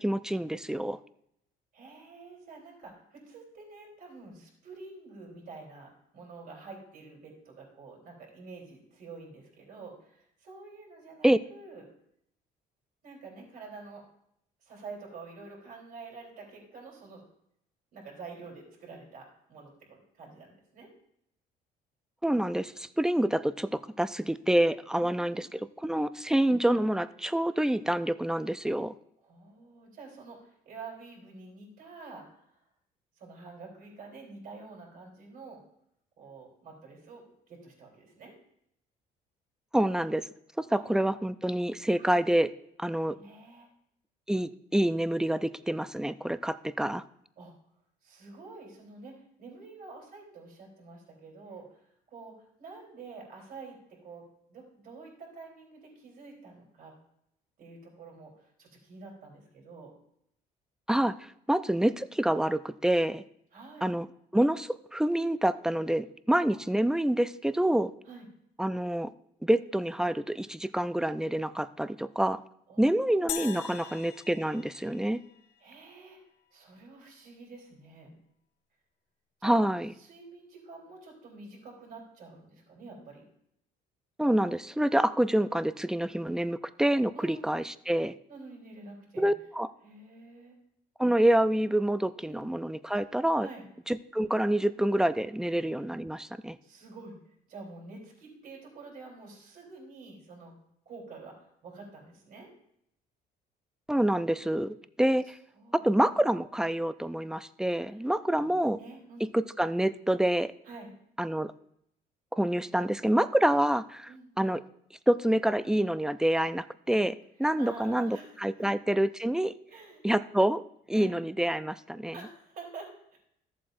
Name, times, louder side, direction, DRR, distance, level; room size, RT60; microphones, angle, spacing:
voice 1, 0.0-1.0 11.2-11.4 22.2-28.9 39.7-40.3 40.6-42.5 42.8-43.2 44.3-47.0 60.9-63.2 63.8-64.1 64.3-67.9 68.6-69.1 69.4-72.4 72.8-75.2 79.4-79.9 84.2-88.1 89.2-89.7 91.0-93.5 93.9-96.6 103.9-105.4 105.8-108.8 109.3-110.5 111.2-111.5 112.3-114.1 114.4-114.6 115.1-119.5 120.0-120.6 120.9-122.2, right 1 dB, 5° right, 13 dB, 0.4 m, -27 dB
voice 2, 1.7-11.9 13.0-14.0 14.6-17.2 17.9-20.9 24.9-25.5 29.2-32.6 33.2-35.6 36.2-38.3 40.7-40.9 42.0-42.1 43.1-43.7 47.4-47.5 48.0-56.9 57.6-59.9 63.5-63.9 66.5-66.6 68.0-68.3 72.7-73.4 73.8-73.9 75.6-76.2 76.5-78.1 79.4-79.6 80.0-83.2 87.1-87.5 88.3-89.3 89.8-90.6 92.3-92.5 93.4-93.7 96.6-100.5 100.9-102.5 105.5-106.2 107.9-108.5 108.8-109.4 110.6-110.9 114.1-114.3 117.4-118.7 119.7-120.0 120.9-121.2 122.1-123.2, right 3 dB, 60° right, -1 dB, 3.6 m, -48 dB
sound 1, 73.3-75.7, left 11 dB, 80° left, 0.5 m, -41 dB
13.5 x 7.5 x 2.6 m, 0.73 s
cardioid pair, 110°, 17 cm